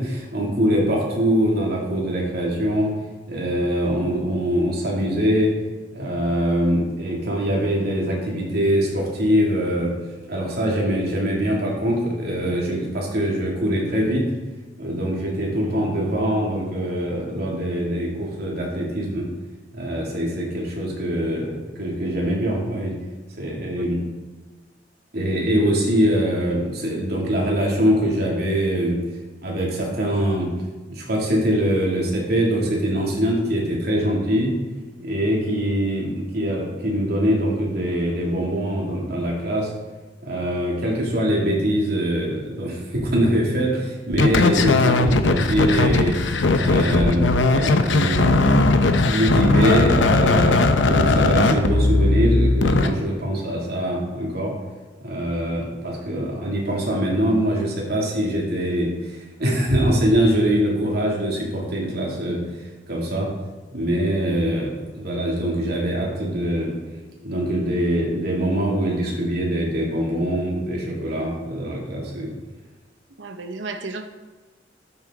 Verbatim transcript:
On courait partout dans la cour de récréation, euh, on, on s'amusait, euh, et quand il y avait des activités sportives, euh, alors ça j'aimais, j'aimais bien par contre, euh, je, parce que je courais très vite, euh, donc j'étais tout le temps devant, donc euh, lors des, des courses d'athlétisme, euh, c'est, c'est quelque chose que, que, que j'aimais bien, oui. C'est, et, et aussi, euh, c'est, donc la relation que j'avais avec certains, je crois que c'était le, le C P, donc c'était une enseignante qui était très gentille et qui, qui, qui nous donnait donc des, des bonbons dans, dans la classe, euh, quelles que soient les bêtises euh, qu'on avait faites, mais euh, un beau souvenir quand je pense à ça encore, euh, parce qu'en y pensant maintenant, moi je ne sais pas si j'étais enseignant, j'aurais eu le courage de supporter une classe euh, comme ça, mais euh, voilà, donc j'avais hâte de, donc des, des moments où ils distribuaient des, des bonbons, des chocolats dans la classe. Ouais, bah disons, ouais, t'es genre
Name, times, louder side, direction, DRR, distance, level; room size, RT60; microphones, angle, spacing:
voice 1, 0.0-2.9 3.3-5.5 5.9-9.9 10.3-14.3 14.8-19.2 19.7-22.9 23.4-24.0 25.1-29.0 29.4-30.5 30.9-34.5 35.0-39.7 40.2-46.1 46.6-48.4 49.1-54.5 55.0-62.4 62.9-63.3 63.7-64.7 65.0-66.7 67.2-72.3, equal, 60° right, -3 dB, 2.9 m, -23 dB
sound 1, 44.1-52.9, left 2 dB, 85° left, 0.7 m, -18 dB
voice 2, 73.2-74.1, right 3 dB, 80° right, 7 dB, 0.8 m, -33 dB
12.5 x 7.2 x 4.0 m, 1.3 s
head